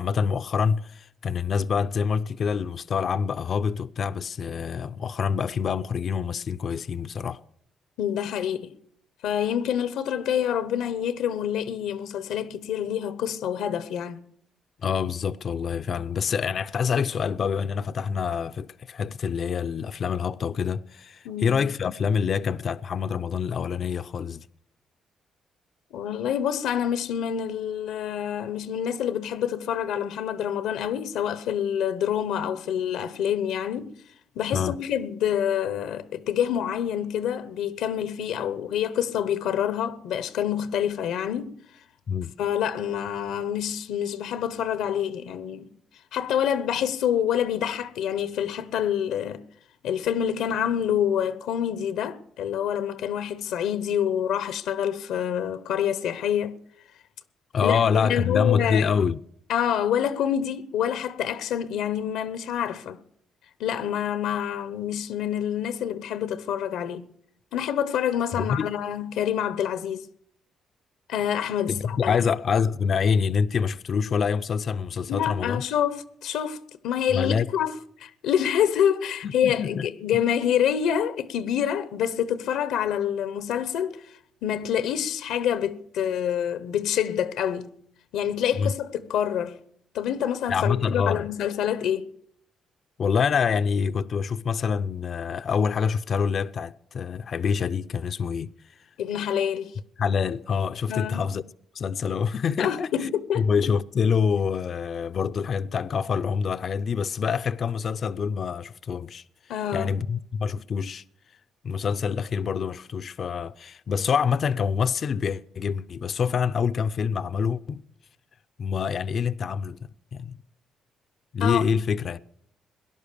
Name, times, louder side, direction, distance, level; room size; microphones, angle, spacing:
voice 1, 0.0-7.4 14.8-24.4 34.5-34.8 42.1-42.3 57.5-59.2 68.3-68.7 71.9-75.6 77.1-77.5 79.2-79.9 88.6-88.7 90.5-91.3 93.0-98.5 100.0-101.4 101.7-102.9 103.4-109.2 109.7-111.0 111.6-117.8 118.6-119.8 120.1-120.3 121.3-122.2, left 6 dB, 55° left, 0.5 m, -26 dB
voice 2, 8.0-8.7 9.2-14.2 21.2-21.6 25.9-34.0 34.3-41.6 42.4-45.7 46.1-49.4 49.8-56.6 57.6-58.9 59.5-63.0 63.6-67.1 67.5-70.1 71.1-72.3 75.1-76.6 76.8-77.7 78.0-84.0 84.4-87.7 88.1-89.6 89.9-92.1 99.0-99.7 100.9-101.3 102.6-103.5 109.5-109.9 121.4-121.8, left 9 dB, 85° left, 0.9 m, -27 dB
18.0 x 11.0 x 6.8 m
cardioid pair, 90°, 0 cm